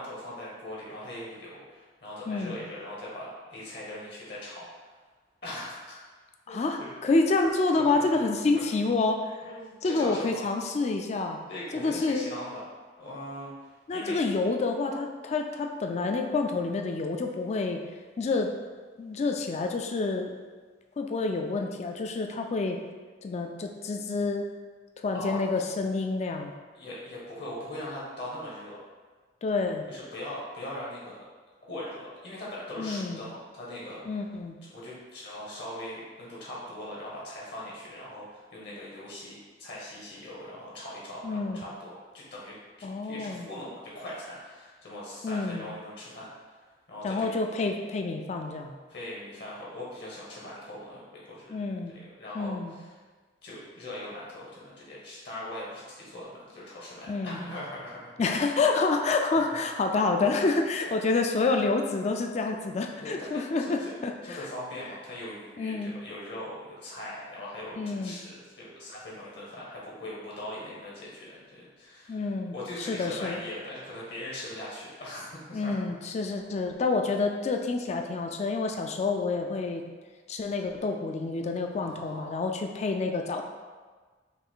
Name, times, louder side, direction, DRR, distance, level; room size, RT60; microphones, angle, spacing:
voice 1, 0.0-4.7 5.4-6.1 6.5-6.9 8.5-8.6 9.4-10.4 11.5-12.6 13.0-14.2 25.1-25.4 26.7-28.8 29.9-31.2 31.6-34.0 34.7-46.6 46.9-47.3 48.9-51.6 51.9-52.9 53.4-58.1 60.8-60.9 63.0-63.9 64.2-75.9 81.8-82.4, left 1 dB, 60° left, -6 dB, 1.2 m, -40 dB
voice 2, 2.3-2.6 6.5-9.4 9.8-11.4 11.7-12.3 13.9-17.8 18.2-18.5 19.0-20.3 21.0-22.8 23.2-24.5 25.0-26.5 29.4-29.9 32.8-33.2 34.1-34.6 41.2-41.6 42.8-43.5 45.2-45.7 47.0-48.7 51.5-51.9 52.3-52.7 57.1-57.4 58.2-64.4 65.6-65.9 67.8-68.2 72.1-73.4 75.5-79.8 80.3-83.4, left 3 dB, 35° left, 4 dB, 0.3 m, -28 dB
5.6 x 2.5 x 3.7 m, 1.4 s
head